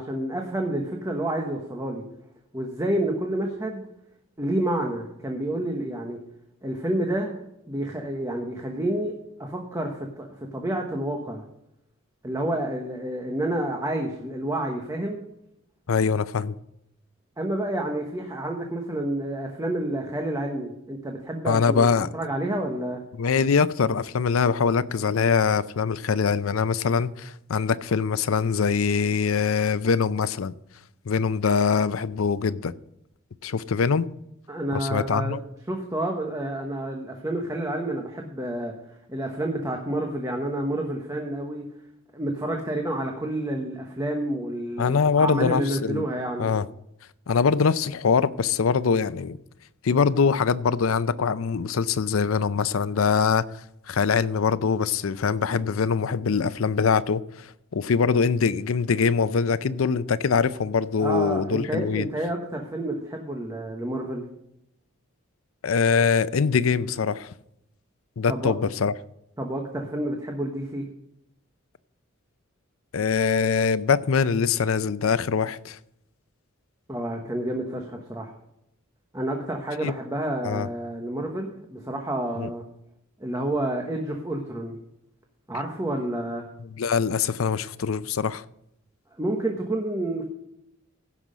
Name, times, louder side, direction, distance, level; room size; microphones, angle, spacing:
voice 1, 0.0-2.0 2.5-3.9 4.4-6.2 6.6-7.3 7.7-9.1 9.4-11.4 12.2-15.2 17.4-23.0 34.5-35.4 35.7-38.7 39.1-41.6 42.1-46.5 61.0-64.2 68.3-68.5 69.4-70.8 76.9-78.3 79.1-82.6 83.2-84.7 85.5-86.5 89.2-90.2, right 1 dB, 15° right, 1.1 m, -29 dB
voice 2, 15.9-16.5 21.4-22.1 23.2-30.5 31.1-32.7 33.4-34.1 34.7-35.4 44.8-46.1 46.4-46.7 47.3-49.4 49.8-53.5 53.9-62.1 65.6-67.3 68.2-68.9 72.9-75.8 79.8-79.9 80.4-80.7 82.4-82.5 86.6-88.4, left 5 dB, 75° left, 0.5 m, -23 dB
15.5 x 6.2 x 5.1 m
head